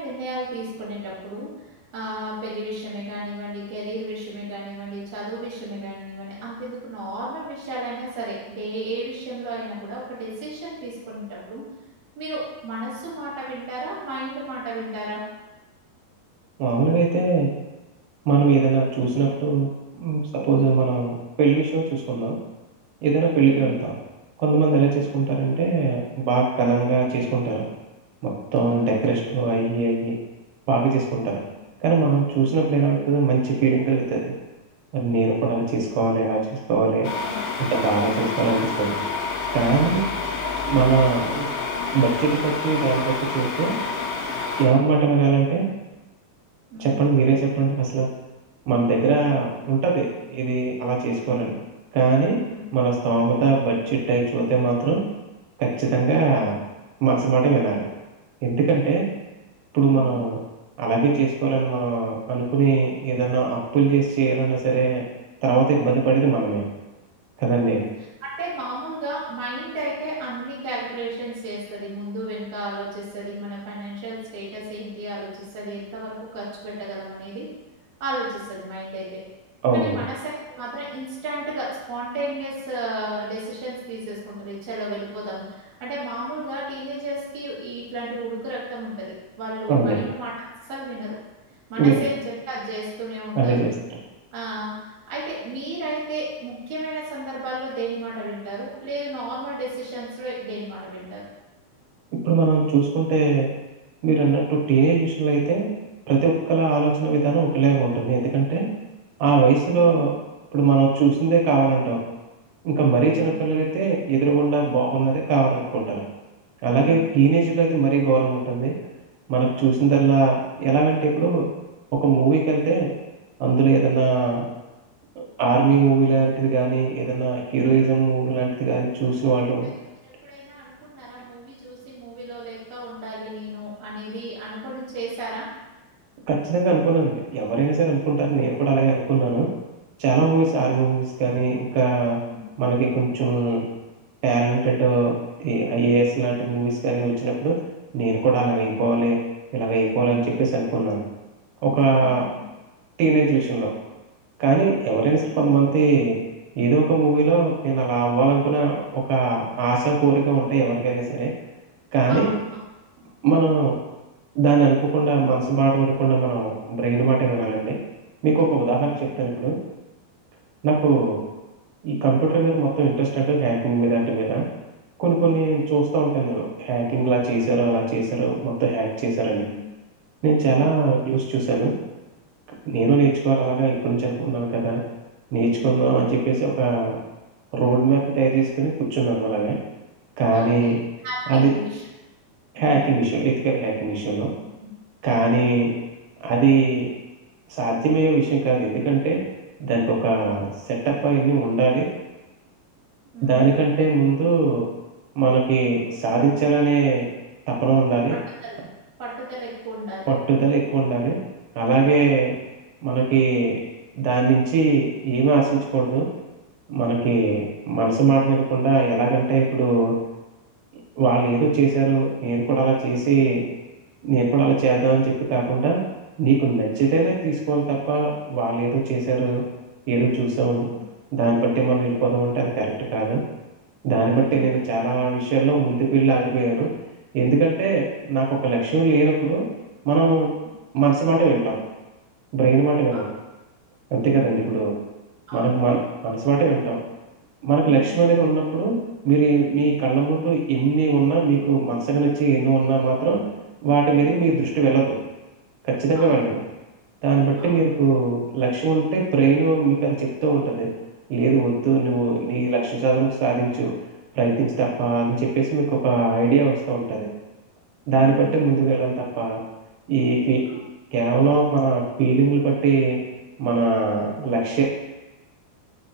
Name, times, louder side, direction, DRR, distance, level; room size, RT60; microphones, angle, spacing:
voice 1, 0.0-1.5 1.9-11.6 12.1-15.2 23.4-23.7 28.6-29.1 37.2-37.3 38.0-38.3 46.7-47.0 51.2-51.5 52.5-52.6 56.3-56.4 59.9-60.2 67.6-67.8 68.4-77.5 78.0-79.2 79.7-91.1 91.7-93.5 94.3-101.2 113.1-113.3 116.8-117.1 129.6-129.7 130.2-135.5 138.3-138.4 142.3-142.4 152.0-152.4 155.3-155.5 162.1-162.4 168.8-168.9 175.1-175.3 179.3-179.6 180.4-180.6 185.7-185.9 190.3-190.7 191.0-191.8 192.6-192.9 203.1-203.5 208.4-208.6 209.0-210.1 226.7-226.8 230.7-230.8 234.2-234.5 242.9-243.0 244.0-244.4 245.3-245.5 247.6-248.0 253.9-254.2 255.9-256.2 257.4-257.6 268.0-268.4 273.8-274.0, right 1 dB, 70° right, -7 dB, 1.4 m, -33 dB
voice 2, 16.6-17.6 18.3-19.7 20.0-22.4 23.0-23.9 24.4-27.7 28.2-30.2 30.7-31.3 31.8-34.3 34.9-37.1 37.7-39.0 39.5-40.0 40.7-41.5 41.9-43.7 44.6-45.7 46.8-48.1 48.7-51.5 51.9-52.4 52.7-55.0 55.6-56.6 57.0-57.9 58.4-59.1 59.7-60.4 60.8-65.0 65.4-66.6 67.4-67.8 79.6-80.0 89.7-90.0 91.8-92.0 93.4-93.7 102.2-103.5 104.0-105.7 106.1-108.7 109.2-110.1 110.5-112.0 112.6-116.0 116.6-118.7 119.3-121.5 121.9-122.9 123.4-124.5 125.4-129.7 136.3-139.5 140.0-142.2 142.6-143.7 144.2-147.6 147.9-149.2 149.5-151.0 151.6-152.3 153.0-153.7 154.4-156.2 156.6-161.3 161.9-162.3 163.2-163.8 164.4-167.8 168.2-169.6 170.6-171.2 171.8-174.5 175.0-179.5 180.2-181.7 182.7-184.8 185.3-187.0 187.5-189.6 190.2-190.8 191.3-191.5 192.6-194.3 195.0-195.7 196.2-196.9 197.5-199.2 199.6-201.9 203.3-204.7 205.2-207.1 207.5-208.2 210.1-211.2 211.6-212.3 212.8-213.6 214.0-216.1 216.7-219.9 221.0-223.4 224.0-225.8 226.2-229.4 229.9-230.7 231.1-232.7 232.9-233.2 233.8-236.7 237.1-239.4 239.9-240.3 240.7-241.6 242.3-243.1 243.9-244.7 245.3-246.8 247.4-248.7 249.0-253.2 253.6-255.0 255.6-256.4 257.0-260.7 261.1-263.7 264.1-267.1 267.9-269.4 269.9-270.4 270.9-273.0 273.4-274.6, right 4 dB, 90° right, -1 dB, 2.6 m, -20 dB
sound 1, 37.0-44.7, left 4 dB, 80° left, 2.2 m, -28 dB
6.0 x 2.2 x 2.6 m, 1.1 s
omnidirectional pair, 4.5 m